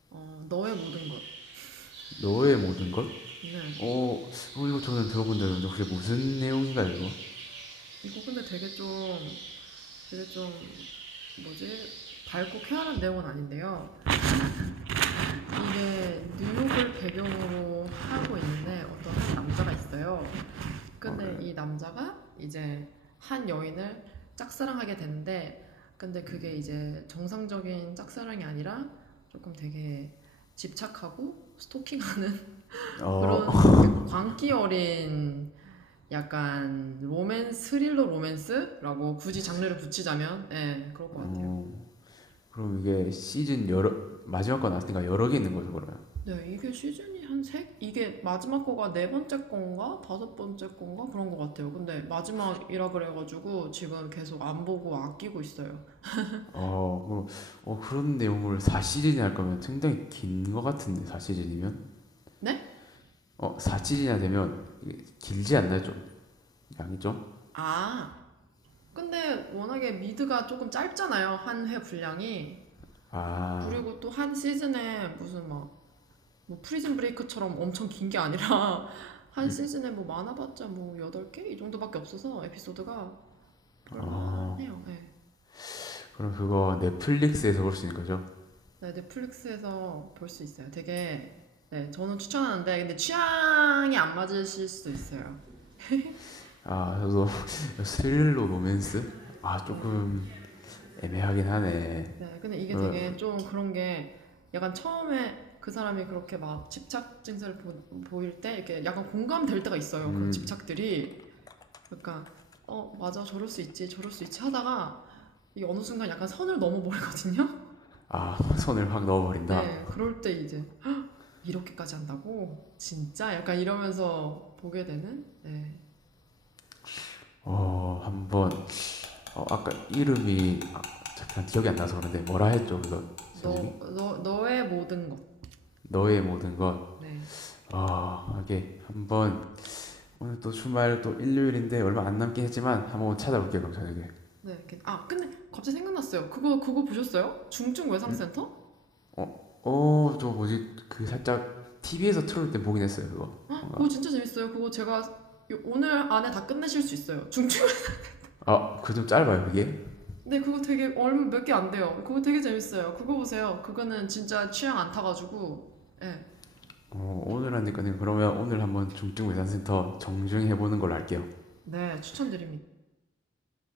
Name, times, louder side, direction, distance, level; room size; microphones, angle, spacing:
voice 1, 0.1-1.2 1.5-1.9 3.4-3.8 8.0-9.4 10.1-10.8 11.4-11.9 12.3-22.9 23.2-28.9 29.3-30.1 30.6-32.4 32.7-33.7 34.1-41.5 46.2-56.7 62.4-62.7 67.5-68.2 68.9-72.6 73.6-75.7 76.5-83.2 83.9-85.1 88.8-91.3 91.7-95.4 95.8-96.2 99.7-100.0 102.2-104.2 104.5-111.2 111.9-112.3 112.7-115.3 115.6-117.6 119.5-121.1 121.4-125.8 133.3-135.2 137.0-137.5 144.4-148.5 153.5-155.2 155.5-158.3 160.3-165.7 166.0-166.3 171.7-172.6, right 6 dB, 85° right, 0.3 m, -32 dB
sound 1, 0.6-13.0, right 4 dB, 60° right, 1.1 m, -44 dB
voice 2, 2.2-3.1 3.8-7.2 14.6-14.7 21.1-21.4 33.0-33.9 39.3-39.6 41.2-41.9 42.2-42.3 42.5-43.9 44.3-46.0 52.4-52.5 56.5-61.9 63.4-64.5 64.8-66.0 66.8-67.2 73.1-73.8 79.4-79.5 83.9-84.7 85.5-88.2 96.6-99.1 99.4-100.3 100.6-102.1 102.7-103.1 110.0-110.4 118.1-119.7 126.8-130.8 131.2-133.0 133.4-133.7 135.9-136.8 137.2-144.1 148.1-148.2 149.2-149.3 149.6-150.6 150.9-151.4 151.8-153.3 153.6-153.8 158.5-159.8 166.9-171.3, left 2 dB, 20° left, 0.3 m, -28 dB
sound 2, 94.8-101.8, right 1 dB, 25° right, 0.8 m, -51 dB
sound 3, 128.5-132.9 133.2-133.3 133.6-133.7 134.0-134.1, left 4 dB, 60° left, 0.7 m, -41 dB
6.8 x 3.4 x 4.5 m
head